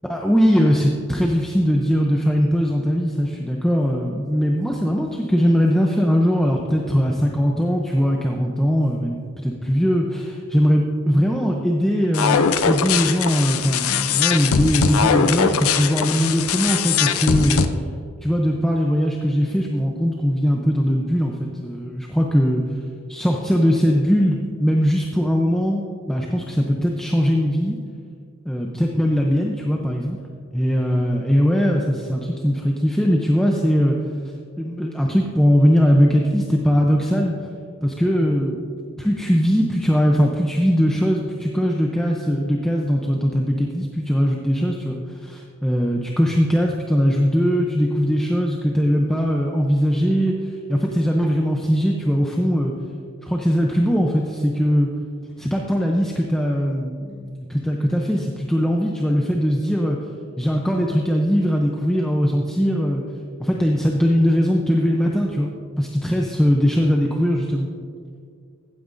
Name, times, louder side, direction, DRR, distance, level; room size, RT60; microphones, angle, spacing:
voice 1, 0.1-17.8 18.2-22.6 23.1-27.8 28.5-30.2 30.5-34.0 34.6-37.3 37.8-38.6 39.0-52.7 53.2-54.9 55.4-60.0 60.4-63.0 63.4-65.5 65.8-67.7, equal, 5° left, -1 dB, 0.5 m, -20 dB
sound 1, 12.1-17.6, left 6 dB, 90° left, 0.5 m, -21 dB
15.0 x 9.3 x 2.6 m, 2.2 s
head